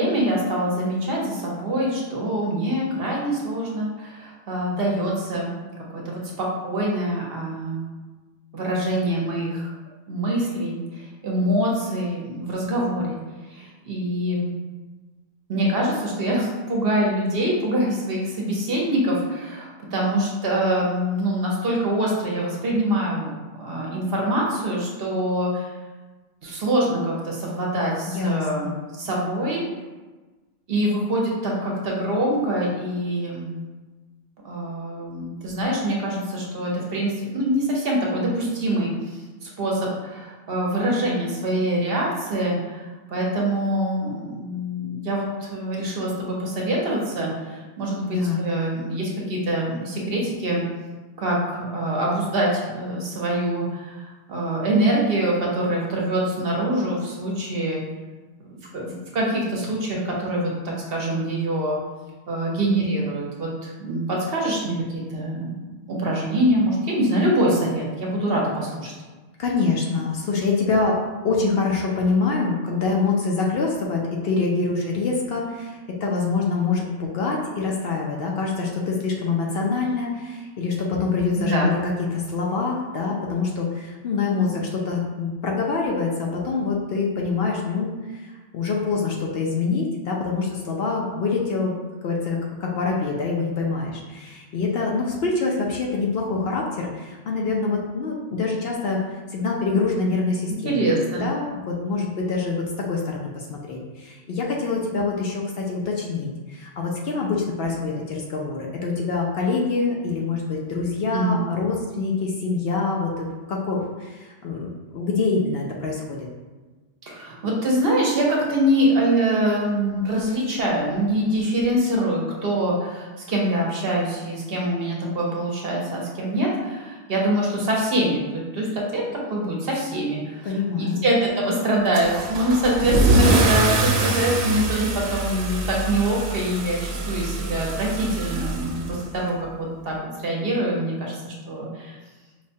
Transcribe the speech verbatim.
время я стала замечать за собой, что мне крайне сложно, а, даётся какое-то вот спокойное, а, выражение моих мыслей, эмоций в разговоре. И мне кажется, что я пугаю людей, пугаю своих собеседников, потому что, ну, настолько остро я воспринимаю, а, информацию, что сложно как-то совладать с, э, Ясно. собой. И выходит так как-то громко. И, м, ам, ты знаешь, мне кажется, что это, в принципе, ну, не совсем такой допустимый способ, а, выражения своей реакции. Поэтому, м, я вот решила с тобой посоветоваться. Может быть, Да. э, есть какие-то секретики, как, а, обуздать, э, свою, а, энергию, которая вот рвётся наружу в случае в ка в каких-то случаях, которые, вот так скажем, её, а, генерируют. Вот, м, подскажешь мне какие-то упражнения, может, я не знаю, любой совет, я буду рада послушать. Конечно. Слушай, я тебя очень хорошо понимаю, когда эмоции захлестывают, и ты реагируешь резко, это, возможно, может пугать и расстраивать, да. Кажется, что ты слишком эмоциональная или что потом придется Да. жалеть какие-то слова, да, потому что, ну, на эмоциях что-то, м, проговаривается, а потом вот ты понимаешь, ну, уже поздно что-то изменить, да, потому что слова вылетел, как говорится, как как воробей, да, его не поймаешь. И это, ну, вспыльчивость вообще это неплохой характер, а, наверно, вот, ну, даже часто сигнал перегруженной нервной системы, Интересно. да. Вот, может быть, даже вот с такой стороны посмотреть. И я хотела у тебя вот еще, кстати, уточнить, а вот с кем обычно происходят эти разговоры? Это у тебя коллеги или, может быть, друзья, Мгм. родственники, семья? Вот в каком, м, где именно это происходит? Вот ты знаешь, я как-то не, э, различаю, не дифференцирую, кто с кем я общаюсь и с кем у меня такое получается, а с кем нет. Я думаю, что со всеми. То то есть ответ такой будет: со всеми. И Понимаю. все от этого страдают. Ну, соответственно, когда кто-то страдает, мне тоже потом так неловко, и я чувствую себя отвратительно после того, как вот так вот среагирую. Мне кажется, что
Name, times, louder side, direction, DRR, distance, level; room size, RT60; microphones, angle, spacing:
voice 1, 0.0-7.9 8.5-9.7 10.1-13.2 13.5-14.5 15.5-25.7 26.4-29.6 30.7-33.6 34.4-38.9 39.4-42.8 43.1-50.6 51.2-54.0 54.3-57.8 58.4-61.8 62.3-68.9 81.4-81.7 100.6-101.2 111.1-111.4 117.1-142.0, right 1 dB, 60° right, -3 dB, 0.9 m, -24 dB
voice 2, 28.1-28.7 48.1-48.4 69.4-71.0 71.2-91.7 92.0-99.0 99.3-100.9 101.2-116.2 130.4-131.0, left 4 dB, 65° left, -1 dB, 0.7 m, -25 dB
Car / Engine starting / Accelerating revving vroom, 131.9-139.3, right 2 dB, 80° right, 0.9 m, -23 dB
5.0 x 2.2 x 2.7 m, 1.3 s
omnidirectional pair, 1.2 m